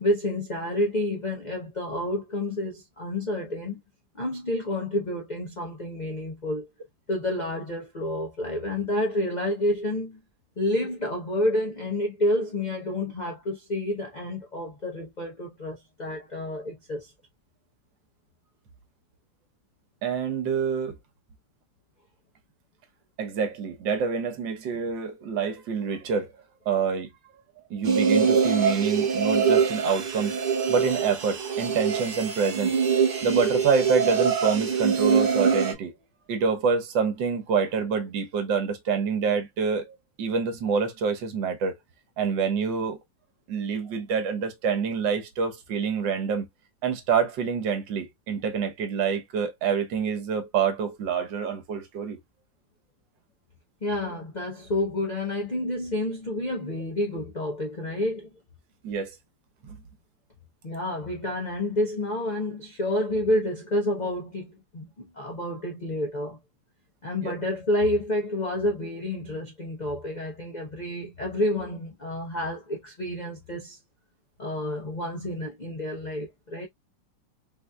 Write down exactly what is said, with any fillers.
with sincerity. Even if the outcomes is uncertain, I'm still contributing something meaningful to the larger flow of life. And that realization lift a burden, and it tells me I don't have to see the end of the ripple to trust that uh, exists. And uh, exactly, that awareness makes your life feel richer. Uh, you begin to see meaning not just in outcomes, but in effort, intentions, and presence. The butterfly effect doesn't promise control or certainty. It offers something quieter but deeper, the understanding that uh, even the smallest choices matter. And when you live with that understanding, life stops feeling random and start feeling gently interconnected, like uh, everything is a part of larger unfold story. Yeah, that's so good. And I think this seems to be a very good topic, right? Yes. Yeah, we can end this now, and sure we will discuss about it about it later. And Yes. butterfly effect was a very interesting topic. I think every everyone uh, has experienced this uh, once in a, in their life, right?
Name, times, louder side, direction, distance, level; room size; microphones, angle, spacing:
voice 1, 0.0-3.8 4.1-6.7 7.1-10.2 10.6-17.1 53.8-58.3 60.6-66.4 67.0-73.8 74.4-76.7, left 1 dB, 75° left, 0.4 m, -29 dB
voice 2, 20.0-21.0 23.2-26.3 26.7-27.1 27.7-30.4 30.7-32.8 33.2-35.9 36.3-41.8 42.2-43.0 43.5-46.5 46.8-52.2 58.8-59.1 59.6-59.8 67.2-67.3, right 6 dB, 75° right, 1.6 m, -27 dB
sound 1, 27.8-35.7, right 6 dB, 50° right, 0.6 m, -24 dB
4.0 x 2.6 x 2.2 m
omnidirectional pair, 2.0 m